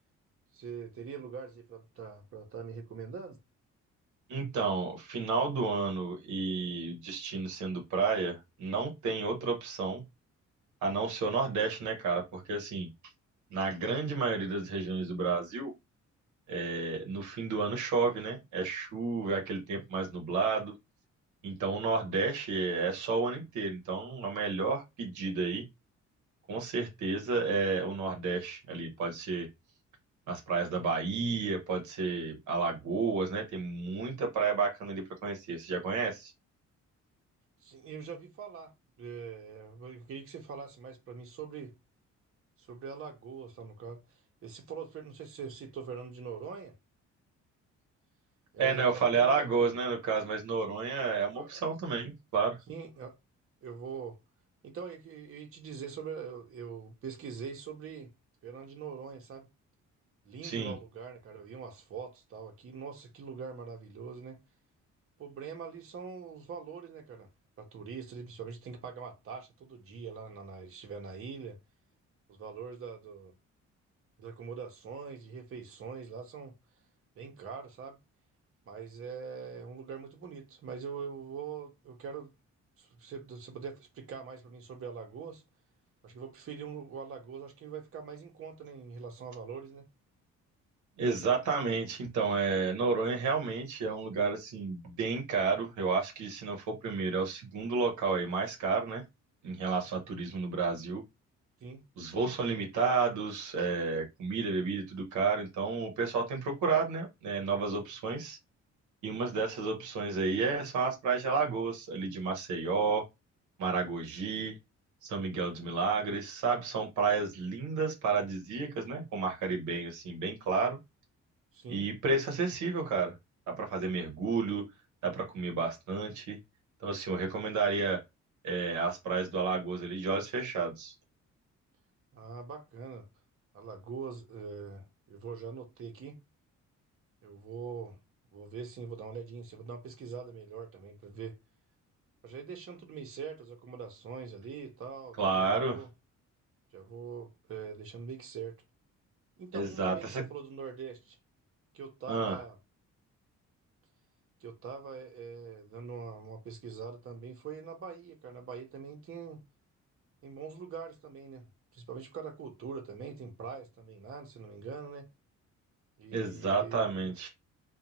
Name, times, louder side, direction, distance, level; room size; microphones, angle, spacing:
voice 1, 0.5-3.4 37.6-38.7 39.0-41.7 42.6-46.7 48.5-49.5 51.3-51.6 52.7-53.2 53.6-54.2 54.6-58.1 58.4-59.5 60.3-64.4 65.2-67.3 67.6-71.6 72.3-73.3 74.2-76.5 77.2-78.0 78.7-82.3 82.8-85.4 86.0-89.9 101.6-101.8 121.5-121.9 132.1-133.1 133.5-136.2 137.2-138.0 138.3-141.4 142.2-145.9 146.7-148.6 149.4-151.2 151.7-152.6 154.4-159.4 160.2-165.1 166.0-167.1, right 6 dB, 45° right, 0.9 m, -43 dB
voice 2, 4.3-10.0 10.8-12.9 13.5-15.7 16.5-20.7 21.4-25.7 26.5-29.5 30.3-36.3 48.6-52.6 60.4-60.7 91.0-99.0 99.4-101.0 102.0-108.4 109.0-113.0 113.6-114.6 115.0-120.8 121.7-123.1 123.5-124.7 125.0-126.4 126.8-128.0 128.4-130.9 145.2-145.8 149.5-150.2 152.1-152.4 166.1-167.3, right 4 dB, 75° right, 0.9 m, -31 dB
2.5 x 2.3 x 2.9 m
cardioid pair, 90°, 30 cm